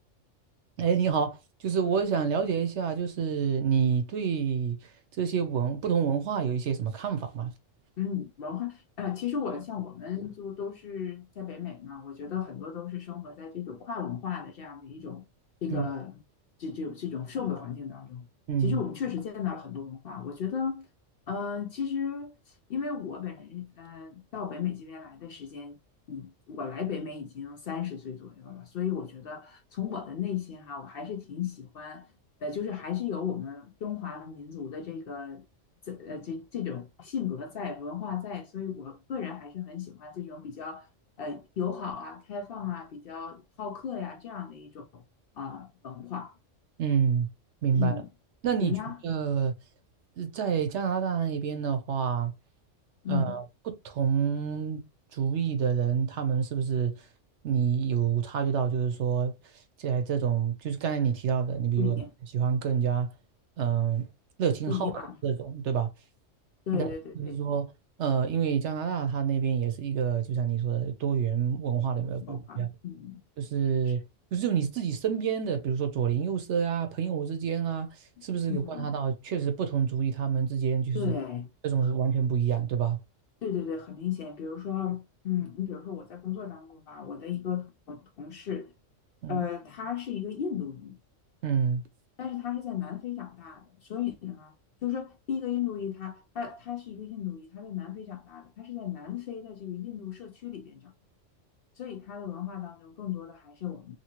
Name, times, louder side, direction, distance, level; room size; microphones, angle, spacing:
voice 1, 0.8-1.4 1.6-4.8 5.2-7.5 15.7-15.9 18.5-18.8 46.8-47.3 47.6-48.0 48.4-48.7 49.0-49.5 50.2-52.3 53.1-54.8 55.1-56.9 57.4-59.3 59.8-61.9 62.3-63.1 63.6-64.1 64.4-64.9 65.2-65.9 66.7-66.9 67.2-67.7 68.0-72.7 73.4-74.0 74.3-77.9 78.2-81.1 81.6-83.0 89.2-89.5 91.4-91.8, right 7 dB, 70° right, 0.9 m, -27 dB
voice 2, 8.0-15.2 15.6-16.2 16.6-18.3 18.6-20.9 21.3-22.3 22.7-25.8 26.1-32.1 32.4-35.4 35.9-40.9 41.2-45.0 45.4-46.3 47.7-48.1 48.6-49.0 53.0-53.4 61.8-62.1 64.7-65.2 66.7-67.4 72.2-73.2 73.9-74.0 78.2-78.9 80.9-81.5 81.8-81.9 83.4-88.7 89.3-91.0 92.2-94.5 94.8-100.9 101.8-104.0, left 8 dB, 60° left, 0.6 m, -35 dB
2.9 x 2.7 x 2.8 m
omnidirectional pair, 1.3 m